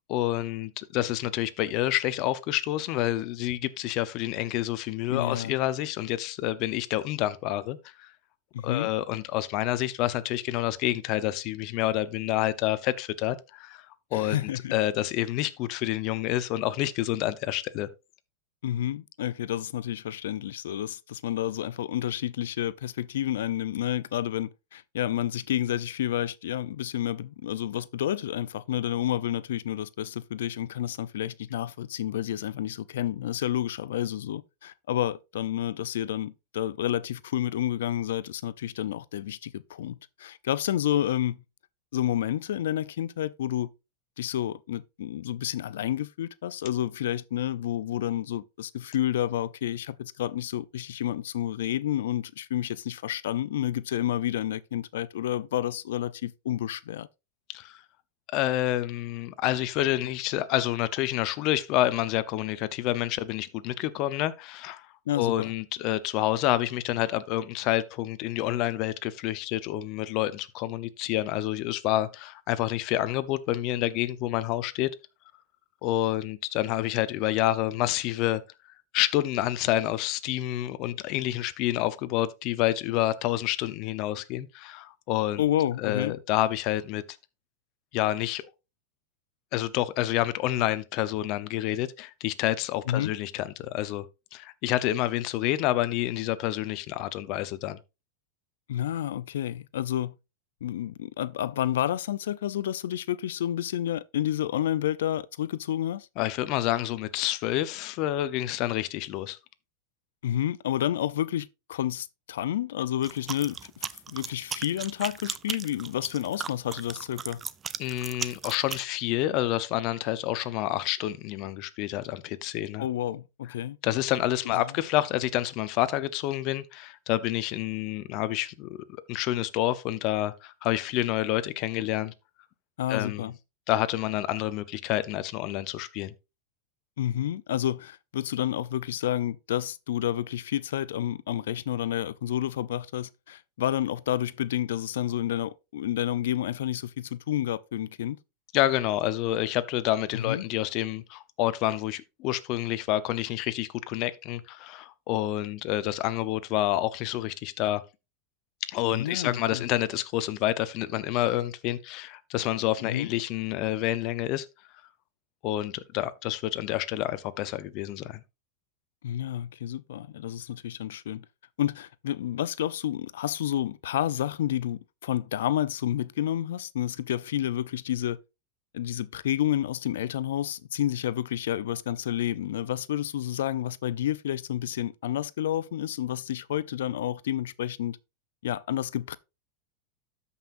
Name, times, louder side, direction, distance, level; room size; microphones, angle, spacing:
voice 1, 0.1-8.1 8.6-13.8 14.1-14.4 14.7-17.9 57.5-57.8 58.3-64.9 65.2-74.9 75.8-78.4 78.9-85.4 85.8-87.0 87.9-88.4 89.5-94.1 94.3-97.8 106.2-109.4 117.8-122.9 123.8-132.1 132.9-133.2 133.7-136.1 148.5-157.8 158.6-164.5 165.4-168.2, left 14 dB, 45° left, 0.8 m, -28 dB
voice 2, 5.1-5.6 8.5-8.9 14.1-14.8 18.6-41.4 41.9-43.7 44.2-57.1 65.1-65.5 85.4-86.2 92.9-93.1 98.7-100.2 100.6-106.1 110.2-113.6 114.1-117.4 122.8-123.8 124.6-124.7 132.8-133.4 137.0-148.2 150.1-150.5 158.9-159.7 162.8-163.1 169.0-171.3 171.6-178.2 178.7-188.0 188.4-189.2, left 12 dB, 85° left, 0.5 m, -30 dB
sound 1, 113.0-118.8, right 7 dB, 20° right, 0.4 m, -36 dB
13.0 x 5.6 x 2.6 m
supercardioid pair, 145°, 0 cm